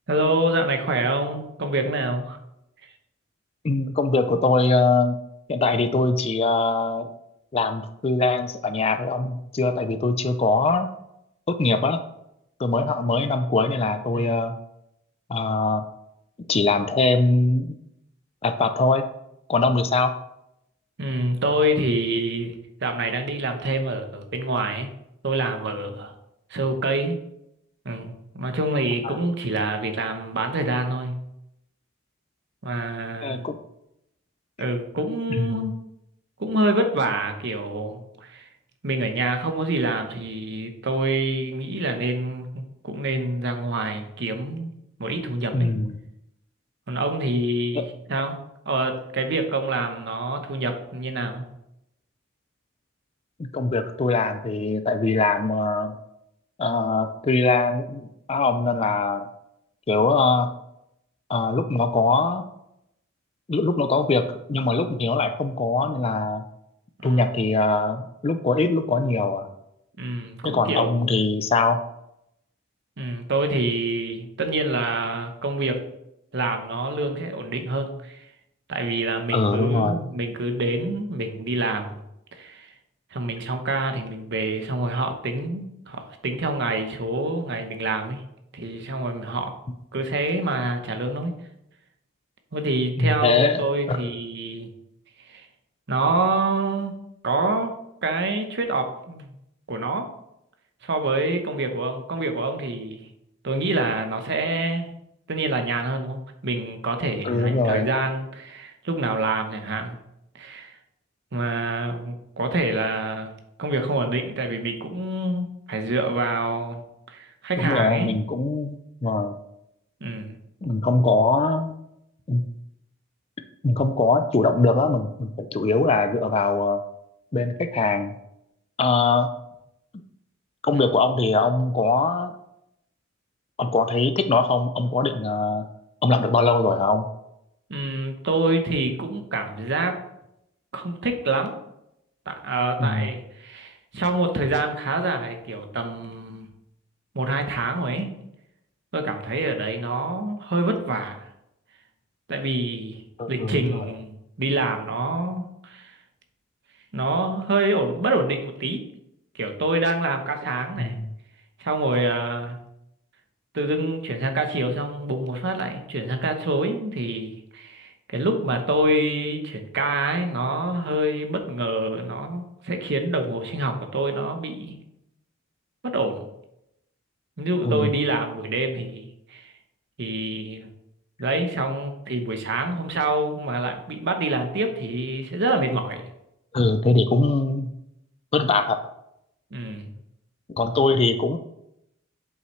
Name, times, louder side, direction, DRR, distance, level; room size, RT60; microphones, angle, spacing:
voice 1, 0.1-2.4 14.1-14.3 21.0-22.5 22.8-24.9 25.2-26.1 26.5-27.2 27.8-31.2 32.6-33.5 34.6-35.7 36.4-38.4 38.8-44.7 45.0-45.7 46.9-48.4 48.7-51.4 67.0-67.3 70.0-71.0 73.0-75.8 76.3-78.2 78.7-82.0 82.3-82.7 83.1-88.2 88.5-89.5 89.9-91.3 92.5-94.7 95.3-95.5 95.9-97.0 97.2-97.7 98.0-99.3 99.7-100.1 100.8-103.0 103.4-104.9 105.3-110.0 110.3-110.8 111.3-113.3 113.6-116.8 117.1-118.1 120.0-120.4 137.7-140.0 140.7-141.5 142.3-146.5 147.1-148.1 148.9-151.3 152.3-153.0 153.3-155.9 156.9-158.8 159.3-160.9 161.6-162.6 163.5-174.8 175.8-176.3 177.4-179.5 180.0-180.7 181.2-186.0 186.8-187.0 189.5-189.9, right 2 dB, 55° right, 6 dB, 0.9 m, -26 dB
voice 2, 3.6-5.2 5.5-7.1 7.5-10.9 11.5-12.0 12.6-14.5 15.3-15.8 16.5-17.8 18.4-19.1 19.5-20.1 29.0-29.2 33.2-33.6 35.4-35.7 45.5-46.0 47.7-47.8 53.5-56.0 56.6-59.3 59.9-60.5 61.3-62.4 63.5-66.4 67.0-69.5 70.4-71.8 79.3-80.0 93.0-94.0 107.2-107.9 117.6-119.4 120.6-121.7 122.3-122.5 123.6-126.8 127.3-128.1 128.8-129.3 130.6-132.3 133.6-135.7 136.0-137.1 142.8-143.1 153.2-153.9 160.8-161.0 177.6-177.9 186.5-187.7 188.3-188.8 190.6-191.4, left 3 dB, 30° left, 10 dB, 0.4 m, -22 dB
7.8 x 5.5 x 3.2 m, 0.80 s
head